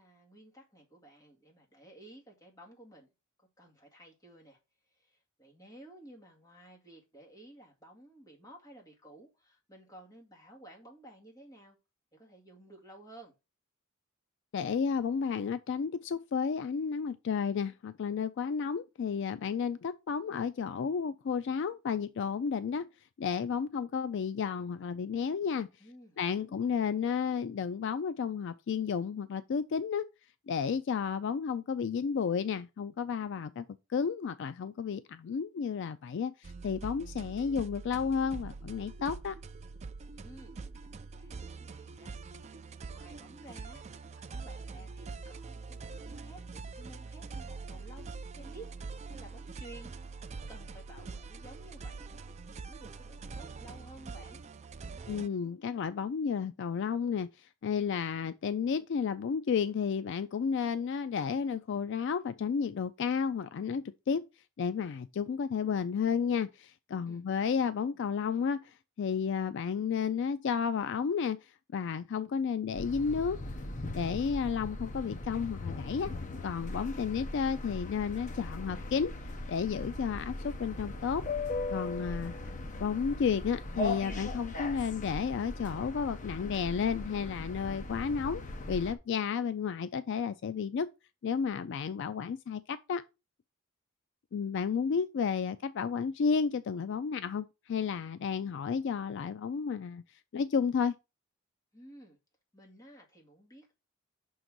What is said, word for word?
À, nguyên tắc này của bạn để mà để ý coi trái bóng của mình có cần phải thay chưa nè. Vậy nếu như mà ngoài việc để ý là bóng bị móp hay là bị cũ, mình còn nên bảo quản bóng bàn như thế nào để có thể dùng được lâu hơn? Để, a, bóng bàn á tránh tiếp xúc với ánh nắng mặt trời nè, hoặc là nơi quá nóng thì, à, bạn nên cất bóng ở chỗ khô ráo và nhiệt độ ổn định đó, để bóng không có bị giòn hoặc là bị méo nha. Ừm, Bạn cũng nên á đựng bóng ở trong hộp chuyên dụng hoặc là túi kính á, để cho bóng không có bị dính bụi nè, không có va vào các vật cứng hoặc là không có bị ẩm như là vậy á, thì bóng sẽ dùng được lâu hơn và vẫn nảy tốt đó. ừm, ra ngoài bóng ra á, bóng bàn ra thì còn những cái vật dụng khác, cái môn khác như là cầu lông, tennis hay là bóng chuyền cần phải bảo quản giống như vậy để giữ được cái độ tốt lâu hơn bạn? Ừm, các loại bóng như là cầu lông nè, hay là tennis, hay là bóng chuyền thì bạn cũng nên á để ở nơi khô ráo và tránh nhiệt độ cao hoặc là ánh nắng trực tiếp để mà chúng có thể bền hơn nha. Còn Ừm, với, a, bóng cầu lông á, thì, à, bạn nên á cho vào ống nè và không có nên để dính nước để, a, lông không có bị cong hoặc là gãy á. Còn bóng tennis á thì nên á chọn hộp kín để giữ cho áp suất bên trong tốt. Còn, à Bóng chuyền á, thì, à, bạn không có nên để ở chỗ có vật nặng đè lên hay là nơi quá nóng, vì lớp da ở bên ngoài có thể là sẽ bị nứt nếu mà bạn bảo quản sai cách đó. Ừm, bạn muốn biết về, à, cách bảo quản riêng cho từng loại bóng nào không? Hay là đang hỏi do loại bóng mà nói chung thôi? ừm, mình á thì muốn biết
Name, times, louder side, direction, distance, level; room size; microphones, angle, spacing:
voice 1, 0.0-3.1 3.4-4.6 4.8-11.8 12.1-13.3 25.8-26.7 40.1-42.1 42.9-48.7 49.1-49.9 50.5-54.4 67.0-67.2 82.0-82.5 101.7-102.2 102.5-103.7, right 1 dB, 15° left, 2.2 m, -54 dB
voice 2, 14.5-22.8 23.2-25.7 26.2-30.0 30.5-39.4 55.1-64.2 64.6-73.4 73.9-76.1 76.4-79.1 79.5-81.2 81.7-82.3 82.8-88.4 88.7-90.9 91.2-93.0 94.3-100.0 100.3-101.0, left 6 dB, 60° left, 0.3 m, -32 dB
sound 1, 36.4-55.3, right 4 dB, 30° right, 0.4 m, -44 dB
Tram Berlin, 72.7-89.0, left 2 dB, 35° left, 0.8 m, -39 dB
5.9 x 3.9 x 6.0 m
head